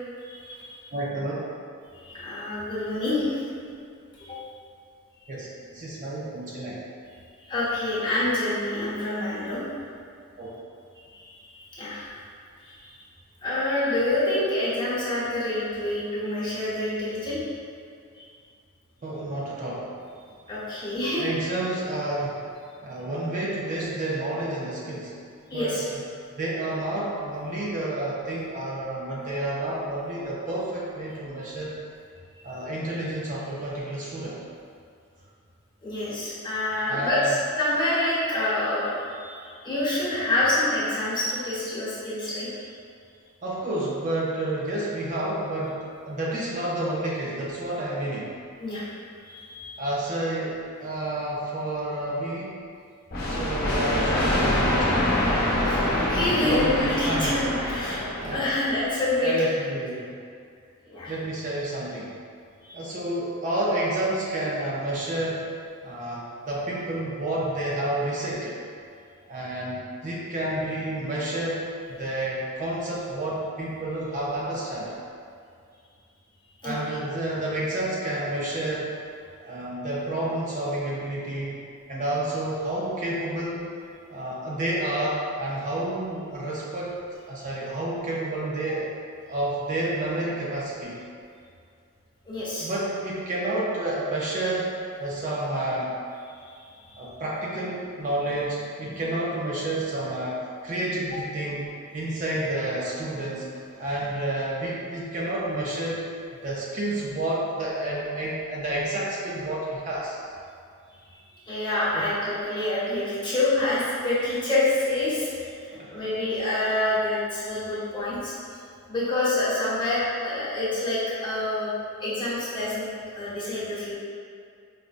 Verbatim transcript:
Hi, hello. Uh, good morning. Yes, this is Naveen from Chennai. Okay, I'm Janani. I'm from Bangalore. Oh, Yeah. Uh, do you think exams are the right way to measure the intelligence? no, not at all. Okay. Exams are uh, one way to test their knowledge and the skills, but yes. uh, they are not only the uh, thing, or uh, but they are not only the perfect way to measure uh, intelligence of a particular student. Yes. Uh, but And somewhere like uh, you should have some exams to test your skills, right? of course, but uh, yes, we have, but that is not the only case. That's what I'm meaning. Yeah. As a uh, for uh, me, so I studied in a teacher. Okay, you're a teacher. Uh, that's so great. let me Yeah. let me say something. Uh, so our exams can uh, measure uh, the people what they have recited, and it can be measure the concept what people have understand, and Okay. the, the exams can measure um, their problem solving ability, and also how capable uh, they are, and how respect uh, sorry how capable they of their memory capacity. Yes. But it cannot uh, measure uh, some uh, uh, practical knowledge. It cannot measure some uh, creative thing inside the students, and uh, we, it cannot measure the skills what the uh, e- the exact skill what he has. Yeah, I Okay. totally agree with you. As the teacher says, maybe uh, that's the good points because uh, somewhere uh, it's like uh, exams doesn't uh, decide the future.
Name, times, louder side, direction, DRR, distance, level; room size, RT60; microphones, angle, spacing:
voice 1, 0.2-0.7 1.9-3.4 4.2-4.4 7.4-9.6 10.9-12.1 12.6-12.9 13.4-17.4 18.1-18.2 20.5-21.2 25.5-25.8 32.4-32.5 35.8-42.5 48.6-48.8 49.2-49.7 55.6-59.5 60.8-61.1 62.6-62.8 76.6-77.1 92.3-92.7 96.6-96.7 111.5-115.3 115.6-118.3 118.9-121.7 122.0-122.9 123.1-123.9, left 1 dB, 20° left, -11 dB, 1.0 m, -27 dB
voice 2, 0.9-1.5 5.3-6.8 10.4-10.5 19.0-19.9 21.2-22.4 22.8-25.1 25.5-26.0 26.3-31.8 32.4-34.4 36.9-37.4 43.4-48.3 49.8-52.6 53.3-55.0 56.4-57.4 57.7-58.7 59.2-60.2 61.1-62.2 62.7-65.5 65.8-68.6 69.3-71.6 71.9-75.0 76.6-78.9 79.4-81.6 81.9-83.7 84.1-86.9 87.3-88.9 89.2-91.0 92.6-94.7 95.0-95.9 97.0-106.1 106.4-110.2 111.9-112.1 115.7-115.9, right 1 dB, 35° right, -6 dB, 0.4 m, -30 dB
sound 1, 53.1-58.7, left 1 dB, 50° left, 0.8 m, -25 dB
4.9 x 2.1 x 2.4 m, 2.3 s
head